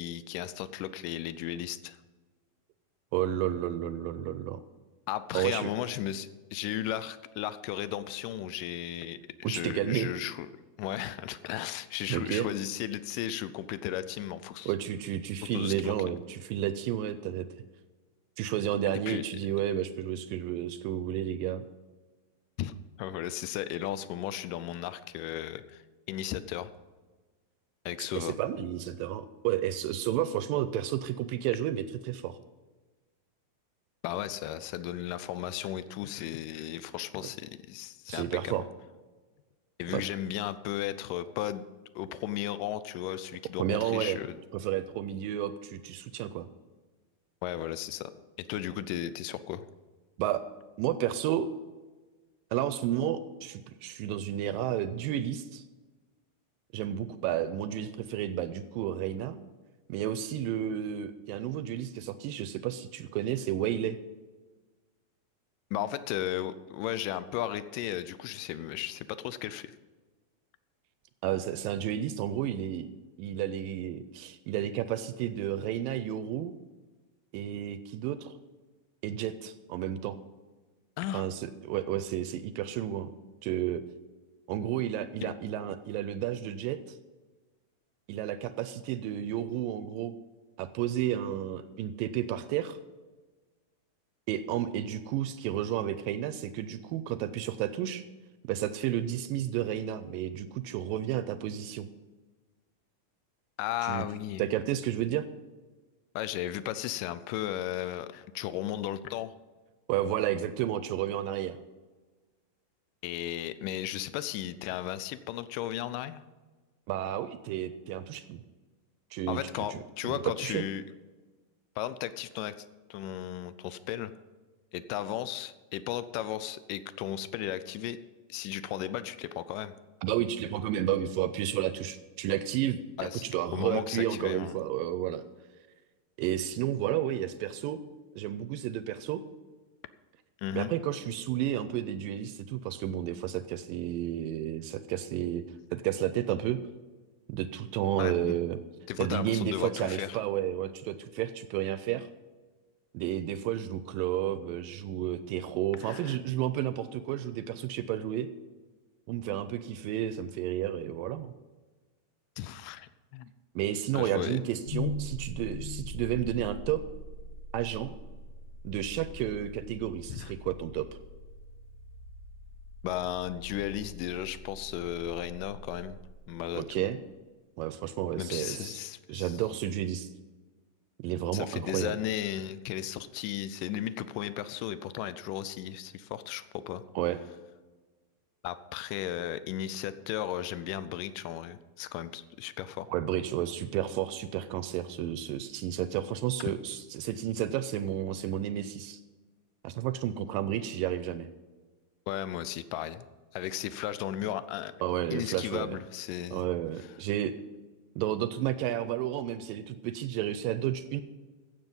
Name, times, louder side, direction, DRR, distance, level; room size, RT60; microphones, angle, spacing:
voice 1, 0.0-2.0 5.1-10.5 10.8-14.7 15.5-15.9 19.1-19.2 22.6-22.7 23.0-25.8 26.1-26.7 27.9-28.3 34.0-38.6 39.8-41.6 42.0-44.4 47.4-48.1 48.4-49.7 65.7-69.8 81.0-81.2 85.2-85.3 103.6-104.4 106.2-109.3 113.0-116.2 119.3-120.8 121.8-122.5 122.9-124.1 124.7-128.0 128.3-129.7 133.0-133.3 133.5-134.5 140.4-140.7 148.0-148.4 148.9-150.2 155.8-156.2 162.4-163.3 163.9-164.4 170.1-170.3 172.8-176.0 176.3-176.9 178.2-179.4 181.3-186.8 188.4-192.9 202.1-203.1 203.3-204.7 205.1-206.5, left 12 dB, 80° left, 14 dB, 1.9 m, -35 dB
voice 2, 3.1-4.6 5.3-5.7 9.4-10.1 12.1-12.5 14.7-17.5 18.4-21.6 28.1-32.4 38.1-38.6 39.9-40.0 43.6-44.2 44.5-46.5 50.2-50.5 50.8-51.5 52.5-55.6 56.7-59.4 59.9-64.0 71.2-72.9 73.2-76.5 77.3-78.3 79.0-80.2 81.1-83.1 83.4-83.8 84.5-86.8 88.1-90.1 90.6-92.8 94.3-98.0 98.4-101.9 103.8-104.0 104.4-105.3 109.9-111.6 116.9-118.4 119.1-119.4 119.7-119.8 120.0-120.6 130.0-135.2 136.2-137.8 138.2-139.2 140.5-145.4 145.7-146.6 147.3-148.6 149.0-152.1 152.9-158.3 159.1-161.3 163.6-166.8 167.5-167.9 168.6-170.9 176.5-177.0 177.6-178.8 179.1-180.1 181.0-181.9 187.0-187.2 192.9-199.0 199.6-201.3 204.8-205.8 206.3-207.3 208.0-211.0, right 11 dB, 80° right, 12 dB, 2.1 m, -31 dB
sound 1, 164.7-176.7, left 2 dB, 50° left, 4.1 m, -42 dB
15.0 x 7.7 x 5.4 m, 1.3 s
omnidirectional pair, 4.3 m